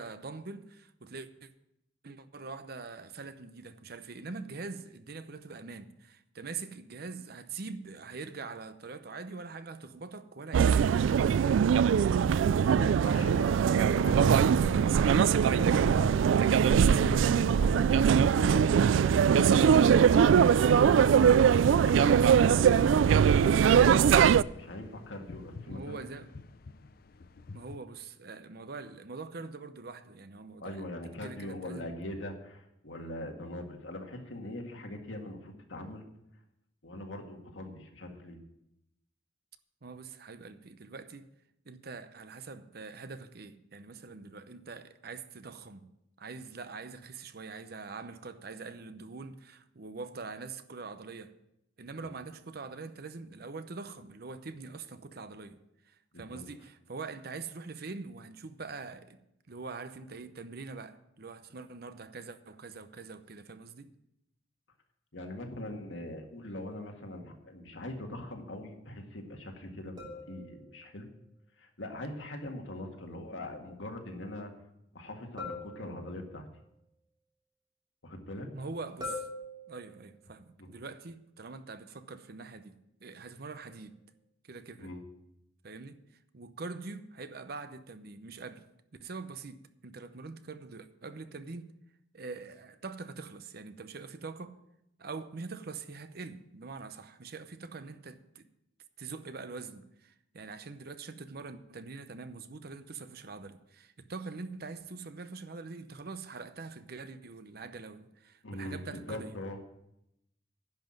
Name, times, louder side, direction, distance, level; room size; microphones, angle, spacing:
voice 1, 0.0-1.5 2.0-10.9 11.4-11.8 13.0-13.8 25.7-26.3 27.5-30.9 31.2-31.9 39.8-41.3 41.7-45.9 46.2-51.3 51.8-55.6 55.8-59.2 59.5-63.9 78.5-79.3 79.7-84.0 84.4-84.9 85.6-86.0 86.3-88.7 89.0-91.7 92.1-94.6 95.0-98.5 99.0-109.4, right 4 dB, 55° right, 0.8 m, -44 dB
sound 1, 10.5-24.4, right 7 dB, 85° right, 0.3 m, -22 dB
voice 2, 12.6-13.5 13.8-14.8 15.5-16.1 16.6-20.4 20.9-21.4 21.7-23.5 24.5-26.0 30.6-36.1 36.8-38.4 52.0-52.1 56.1-56.4 65.1-71.1 71.6-74.5 74.9-76.5 78.0-78.5 80.6-80.7 84.8-85.0 108.4-109.6, left 1 dB, 80° left, 1.9 m, -41 dB
sound 2, 14.6-27.8, left 3 dB, 50° left, 0.5 m, -47 dB
sound 3, 70.0-71.1 75.4-76.6 79.0-80.3 83.5-83.8, left 3 dB, 25° right, 3.0 m, -43 dB
10.5 x 6.0 x 8.9 m
head